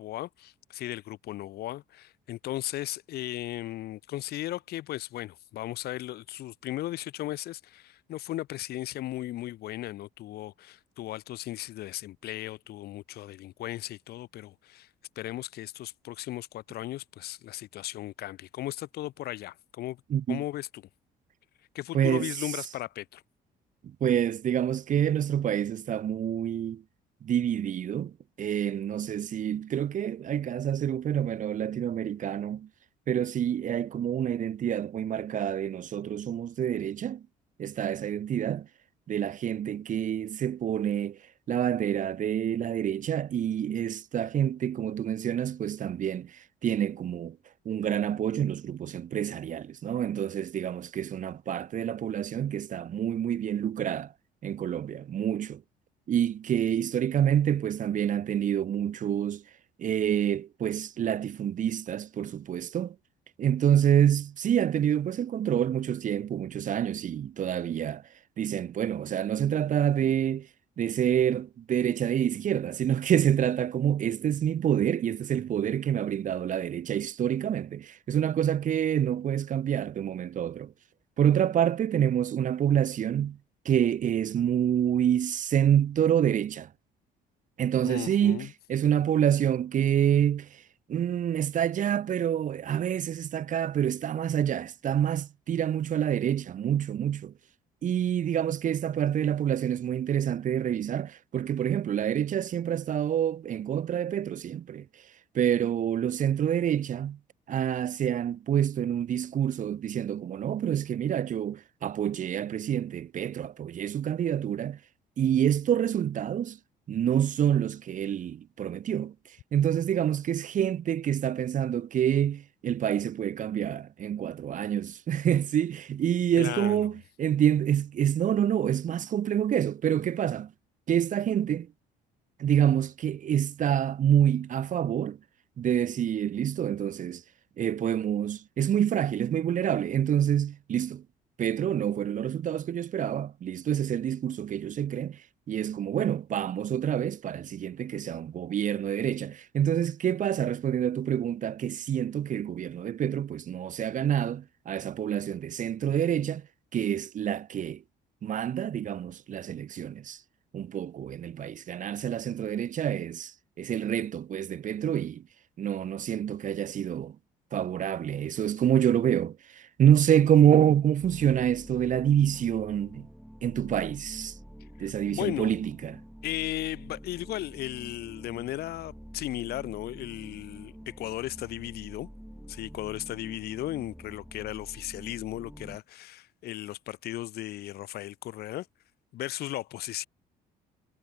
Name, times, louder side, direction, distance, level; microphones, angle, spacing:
voice 1, 0.0-14.9 15.2-20.0 20.3-20.8 21.7-23.2 87.8-88.5 126.4-126.8 174.8-175.5 176.2-182.1 182.5-188.7 189.1-190.1, left 14 dB, 70° left, 1.2 m, -36 dB
voice 2, 21.9-22.3 24.0-26.8 27.2-28.1 28.4-32.7 33.1-37.2 37.6-38.7 39.1-41.2 41.5-46.3 46.6-47.4 47.6-54.1 54.4-55.6 56.1-59.4 59.8-62.9 63.4-68.0 68.4-70.5 70.8-80.7 81.2-83.4 83.6-86.7 87.6-90.5 90.9-97.3 97.8-104.8 105.3-107.2 107.5-114.8 115.2-116.6 116.9-119.1 119.5-130.5 130.9-131.7 132.4-135.2 135.6-137.2 137.6-141.0 141.4-145.2 145.5-156.4 156.7-157.8 158.2-160.2 160.5-163.3 163.6-165.2 165.6-167.1 167.5-173.1 173.4-174.3 174.8-176.0, right 9 dB, 50° right, 1.6 m, -27 dB
sound 1, 171.0-185.8, equal, ahead, 4.6 m, -47 dB
cardioid pair, 110°, 17 cm